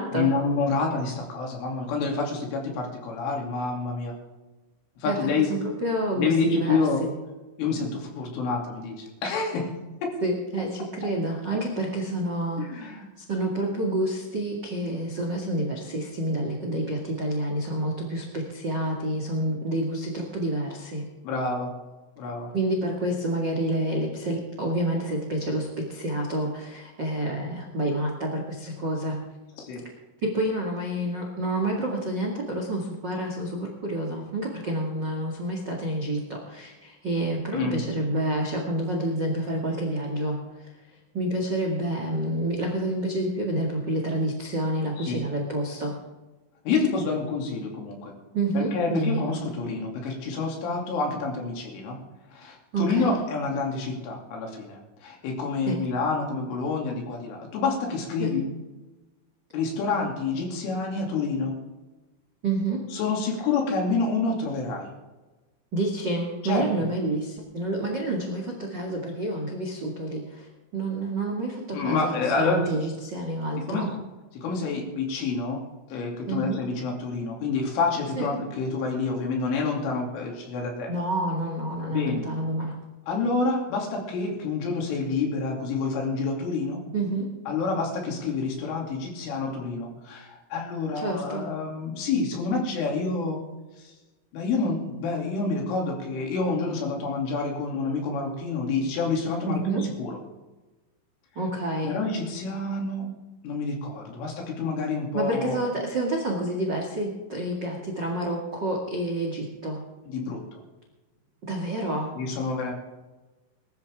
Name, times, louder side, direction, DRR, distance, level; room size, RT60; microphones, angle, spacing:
voice 1, 0.1-4.1 5.0-5.5 6.1-7.0 7.6-9.7 12.6-13.1 21.3-21.7 22.2-22.5 29.6-29.8 37.5-37.8 45.0-45.2 46.7-48.1 48.5-52.0 52.3-58.4 59.5-61.5 62.9-64.9 66.4-66.7 71.7-72.6 73.7-73.9 74.3-75.6 75.9-80.9 81.9-82.3 83.1-86.8 87.5-93.4 93.8-93.9 94.3-100.2 101.8-103.1 103.4-105.6 110.1-110.6 112.2-112.7, left 4 dB, 75° left, 0 dB, 5.2 m, -28 dB
voice 2, 5.0-7.1 10.2-12.9 13.2-21.0 22.5-29.2 30.2-40.7 41.1-45.9 48.3-49.2 52.7-53.1 55.6-55.8 58.2-58.3 62.4-62.8 65.7-70.5 70.7-73.9 76.3-76.6 78.2-78.3 80.9-82.7 86.9-87.3 90.9-91.5 99.5-99.8 101.3-102.0 105.1-109.8 111.4-112.1, right 1 dB, 65° right, 0 dB, 1.0 m, -28 dB
20.5 x 12.5 x 3.6 m, 1.2 s
omnidirectional pair, 5.8 m